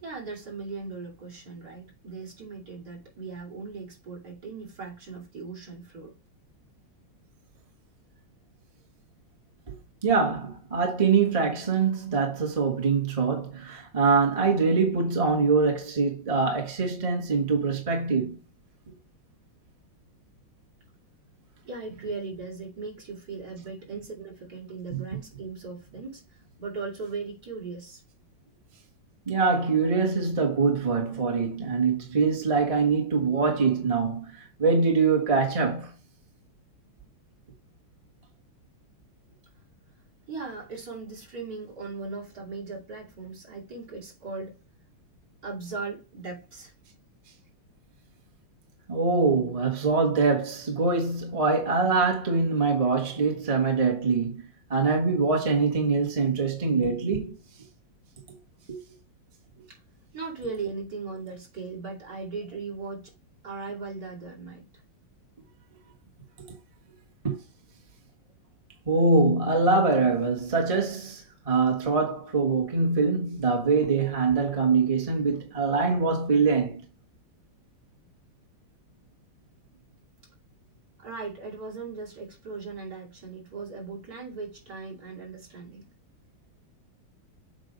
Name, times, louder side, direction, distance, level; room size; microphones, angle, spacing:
voice 1, 0.0-6.1 21.7-26.2 26.6-28.0 40.3-44.6 45.4-46.7 59.7-59.8 60.1-63.1 63.4-64.6 81.0-85.9, right 4 dB, 45° right, 3.1 m, -38 dB
voice 2, 10.0-18.4 24.9-25.0 29.3-34.2 34.6-35.9 48.9-54.4 54.7-57.3 58.7-58.8 67.2-67.4 68.9-76.8, right 4 dB, 20° right, 1.0 m, -24 dB
7.8 x 2.6 x 5.2 m
omnidirectional pair, 2.3 m